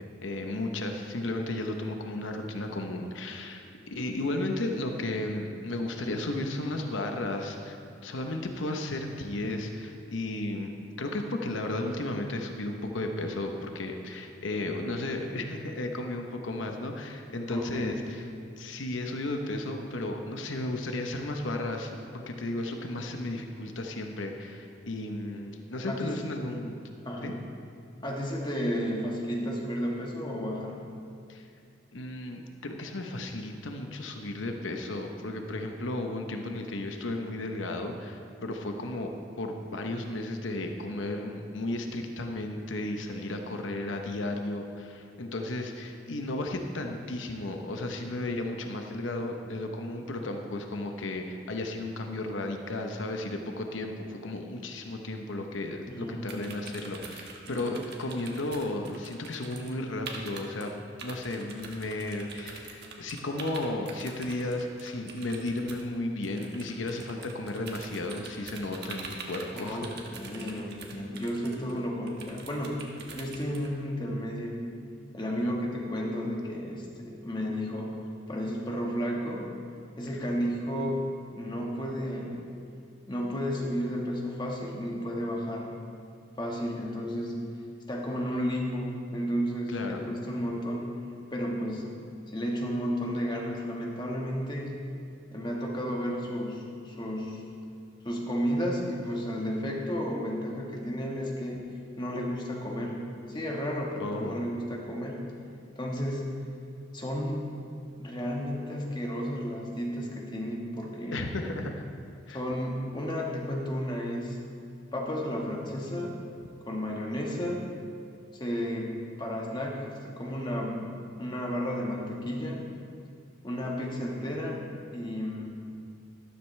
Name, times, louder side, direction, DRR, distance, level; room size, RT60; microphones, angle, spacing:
voice 1, 0.2-18.3 18.6-26.8 27.2-27.3 31.3-31.5 31.9-60.7 61.0-70.0 70.4-70.5 75.3-75.5 89.7-90.1 104.0-104.5 111.1-111.8 112.3-112.4, left 2 dB, 75° left, 4 dB, 0.8 m, -34 dB
voice 2, 17.5-18.0 25.8-26.2 27.0-27.4 28.0-30.7 55.9-56.5 57.5-57.7 69.5-72.8 73.1-74.7 75.1-77.9 78.3-79.6 80.0-81.0 81.4-82.5 83.1-85.7 86.4-87.4 87.9-90.9 91.3-91.9 92.3-94.7 95.3-97.4 98.0-101.6 102.0-105.2 105.8-106.2 106.9-107.4 108.0-111.2 112.3-114.4 114.9-116.2 116.7-117.7 118.3-122.6 123.4-125.4, equal, 25° left, -1 dB, 1.4 m, -32 dB
sound 1, 56.3-59.8 60.0-60.7 61.0-73.7, right 4 dB, 55° right, 1.4 m, -44 dB
13.0 x 12.5 x 3.2 m, 2.5 s
head